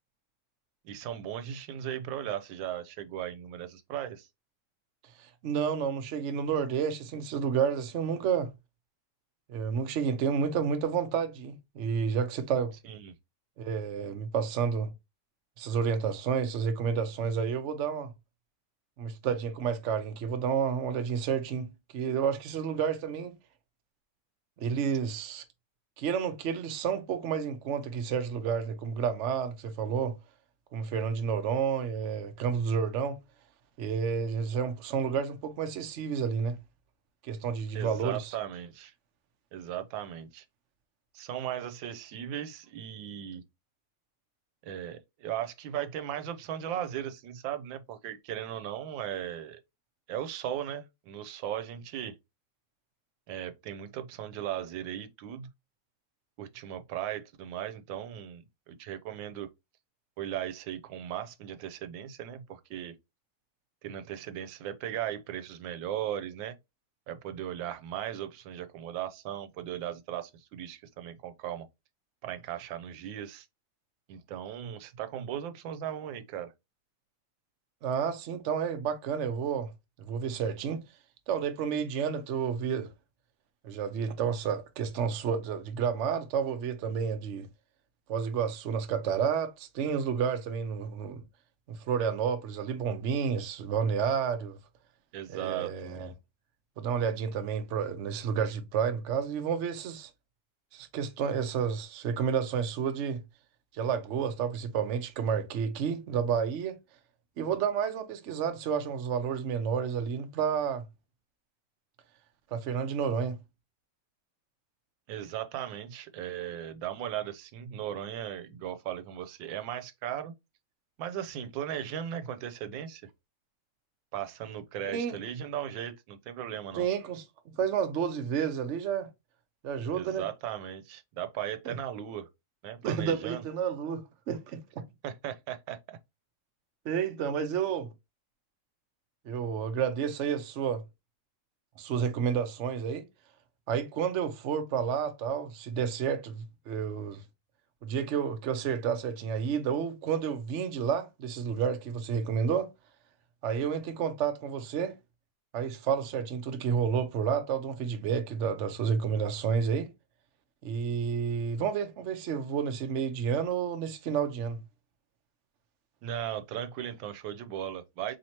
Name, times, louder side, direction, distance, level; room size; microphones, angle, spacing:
voice 1, 0.8-4.3 12.8-13.1 37.7-38.9 39.5-40.4 41.1-43.4 44.6-49.6 50.1-52.2 53.3-55.5 56.4-59.5 60.2-62.9 63.8-66.5 67.1-71.7 72.2-73.5 74.1-76.5 95.1-95.9 115.1-120.3 121.0-123.0 124.1-126.9 129.9-132.3 132.6-133.4 135.0-136.0 166.0-168.2, right 10 dB, 85° right, 1.3 m, -37 dB
voice 2, 5.4-8.5 9.5-12.7 13.6-14.9 15.6-18.1 19.0-23.4 24.6-25.4 26.0-30.1 30.7-33.2 33.8-36.6 37.2-38.3 77.8-79.7 80.0-80.8 81.3-82.9 83.6-87.5 88.1-91.2 91.7-94.6 95.3-96.1 96.8-100.1 100.7-103.2 103.7-106.8 107.4-110.8 112.5-113.4 124.9-125.2 126.8-127.2 127.6-129.1 129.6-130.3 131.7-131.8 132.8-134.8 136.8-137.9 139.3-140.8 141.8-143.0 143.7-147.2 147.8-152.7 153.4-155.0 155.5-159.9 160.6-164.6, right 7 dB, 65° right, 0.7 m, -30 dB
4.2 x 3.3 x 2.8 m
omnidirectional pair, 2.0 m